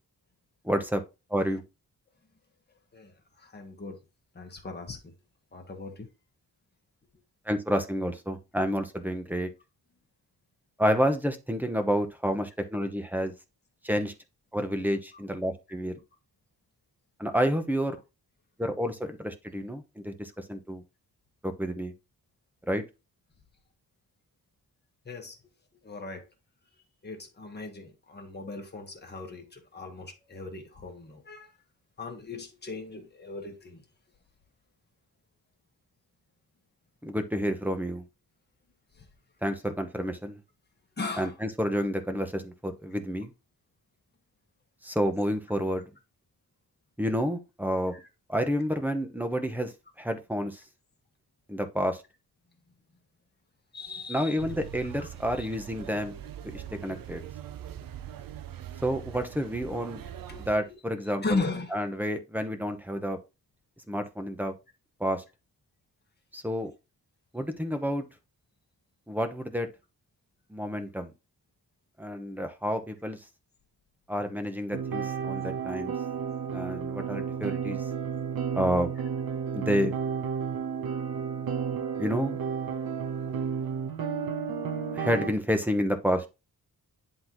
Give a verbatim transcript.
What's up? How are you? Yeah, I'm good. Thanks for asking. What about you? Thanks for asking also. I'm also doing great. I was just thinking about how much technology has changed our village in the last few years. And I hope you're you're also interested, you know, in this discussion to talk with me, right? Yes, you're right. It's amazing, and mobile phones have reached almost every home now, and it's changed everything. Good to hear from you. Thanks for confirmation and thanks for joining the conversation for with me. So moving forward, you know, uh, I remember when nobody has had phones in the past. Now even the elders are using them to stay connected. So, what's your view on that, for example, and we, when we don't have the smartphone in the past? So, what do you think about what would that momentum and how people are managing the things on that times and what are difficulties uh, they, you know, had been facing in the past?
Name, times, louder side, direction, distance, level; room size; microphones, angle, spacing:
voice 1, 0.6-1.0 1.3-1.6 7.5-9.5 10.8-13.3 13.8-14.1 14.5-15.9 17.2-18.0 18.6-20.8 21.4-21.9 22.7-22.8 37.0-38.0 39.4-40.4 41.2-43.3 44.8-45.8 47.0-48.0 48.3-49.7 50.0-50.6 51.5-52.0 54.1-56.1 56.5-57.2 58.8-60.0 60.4-61.4 61.7-63.2 63.9-64.5 65.0-65.2 66.3-66.7 67.3-68.0 69.1-69.7 70.5-71.1 72.0-73.2 74.1-75.9 76.5-77.8 78.5-78.9 79.5-79.9 82.0-82.4 84.9-86.3, equal, 5° right, 0.8 m, -29 dB
voice 2, 2.9-4.0 4.3-5.1 5.5-6.1 25.0-25.4 25.8-26.3 27.0-31.5 32.0-33.8 38.9-39.1 41.0-41.3 47.9-48.1 53.7-54.4 55.0-55.1 55.4-55.5 60.3-60.7 61.2-61.7, left 3 dB, 30° left, 1.5 m, -37 dB
sound 1, 54.4-60.6, right 10 dB, 70° right, 0.6 m, -42 dB
sound 2, 74.7-85.3, right 7 dB, 85° right, 1.1 m, -32 dB
10.5 x 3.8 x 3.0 m
wide cardioid pair, 175°, 36 cm